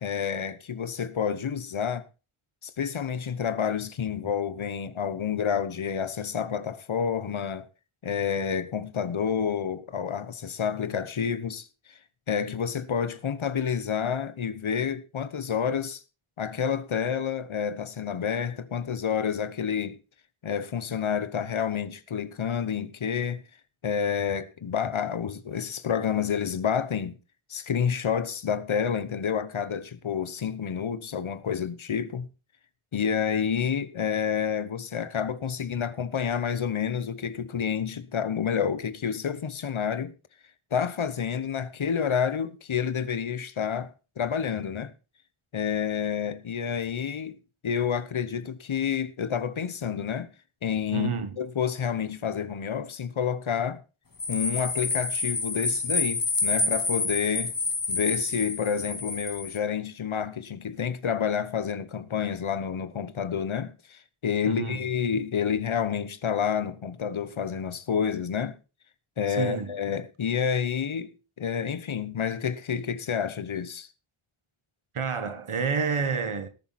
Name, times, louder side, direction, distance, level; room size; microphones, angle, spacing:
voice 1, 0.0-2.1 2.6-7.7 8.0-12.0 12.3-16.0 16.4-20.0 20.4-23.4 23.8-27.2 27.5-32.3 32.9-40.1 40.7-44.9 45.5-47.4 47.6-50.3 50.6-53.8 54.3-57.5 57.9-68.6 69.2-73.9, left 7 dB, 75° left, 1.1 m, -29 dB
voice 2, 50.9-51.4 64.4-64.8 69.4-69.7 74.9-76.5, right 5 dB, 85° right, 1.7 m, -29 dB
sound 1, 54.2-59.6, left 3 dB, 45° left, 1.9 m, -28 dB
18.0 x 7.3 x 4.2 m
cardioid pair, 45°, 49 cm